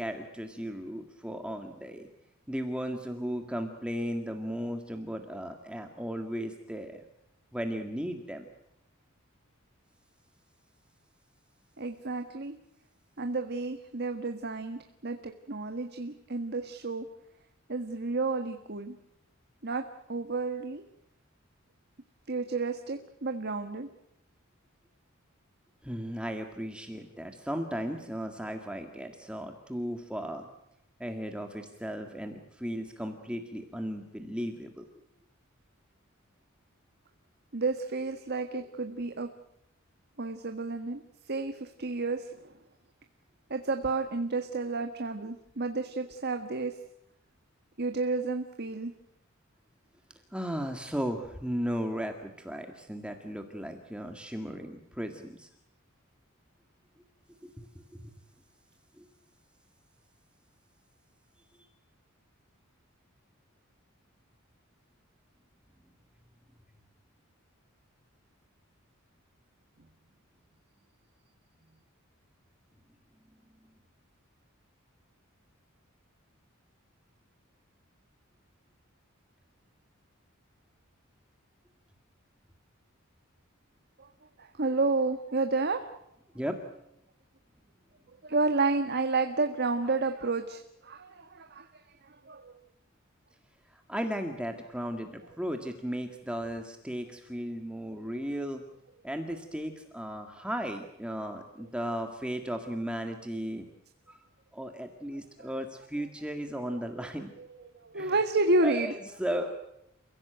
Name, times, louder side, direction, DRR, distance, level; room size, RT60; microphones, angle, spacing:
voice 1, 0.0-2.1 2.5-7.0 7.5-8.5 25.8-30.5 31.0-34.9 50.3-55.5 57.4-57.7 57.9-58.0 59.0-59.1 86.3-86.6 93.7-98.6 99.0-103.7 104.1-104.2 104.5-107.3 107.9-108.2 108.6-109.7, equal, 5° right, 4 dB, 1.9 m, -36 dB
voice 2, 11.8-12.5 13.2-17.0 17.7-18.9 19.6-19.8 20.1-20.8 22.3-23.9 37.5-39.3 40.2-41.0 41.3-42.2 43.5-46.7 47.8-48.9 84.6-85.8 88.2-91.6 92.3-92.5 107.0-107.1 107.8-108.9, right 3 dB, 50° right, 6 dB, 1.6 m, -30 dB
30.0 x 16.5 x 9.2 m, 0.80 s
head